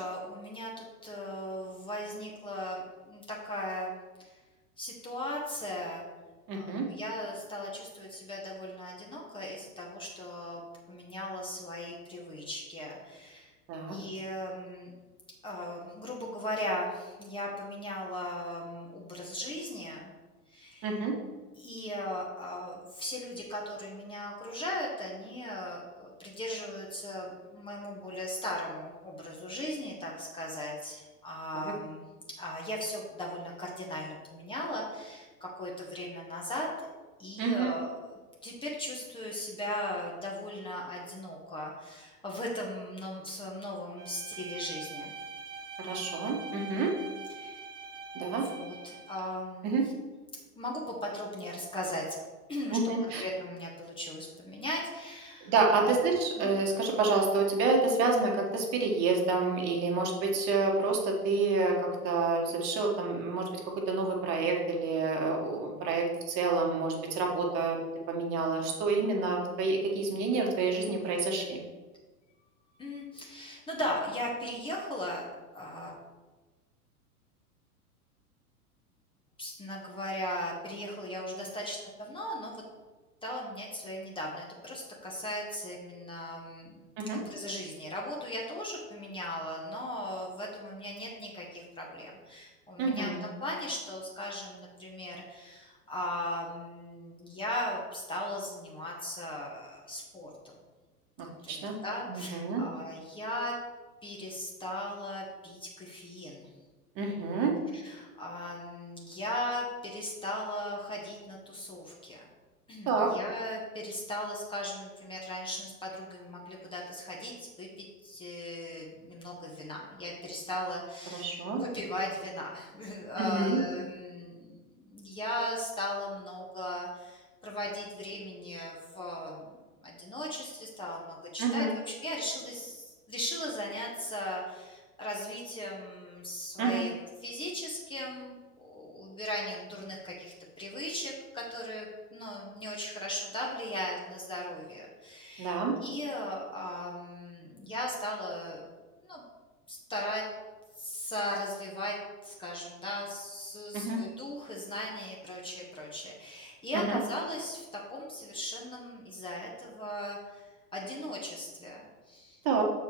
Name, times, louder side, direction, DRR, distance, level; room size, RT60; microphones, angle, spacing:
voice 1, 0.0-4.3 4.8-6.0 6.5-10.6 10.9-13.5 13.9-14.9 15.4-20.1 20.5-21.0 21.6-32.0 32.4-36.7 37.2-38.0 38.4-45.1 47.4-47.6 48.4-49.8 50.6-52.2 52.5-56.0 56.4-56.5 72.8-75.3 75.5-75.9 79.4-82.6 83.2-86.8 87.1-100.5 101.2-103.6 104.0-106.5 107.7-112.3 112.7-117.7 118.0-148.6 149.0-149.2 149.7-150.3 150.8-162.4, left 1 dB, 10° left, -2 dB, 1.1 m, -38 dB
voice 2, 6.5-6.9 13.7-14.0 20.8-21.1 31.5-31.7 37.4-37.7 45.8-46.9 48.1-48.4 49.6-49.8 52.7-53.2 55.4-61.7 62.0-67.8 68.1-71.6 87.0-87.2 92.8-93.2 101.2-101.8 102.1-102.6 107.0-107.5 112.9-113.1 121.1-121.6 123.2-123.6 131.4-131.7 136.6-136.8 145.4-145.7 153.7-154.0 156.7-157.0 162.4-162.6, right 4 dB, 35° right, 1 dB, 1.4 m, -28 dB
Bowed string instrument, 44.0-49.3, right 4 dB, 10° right, 0.6 m, -43 dB
7.0 x 4.5 x 4.5 m, 1.3 s
figure-of-eight pair, 95°, 46 cm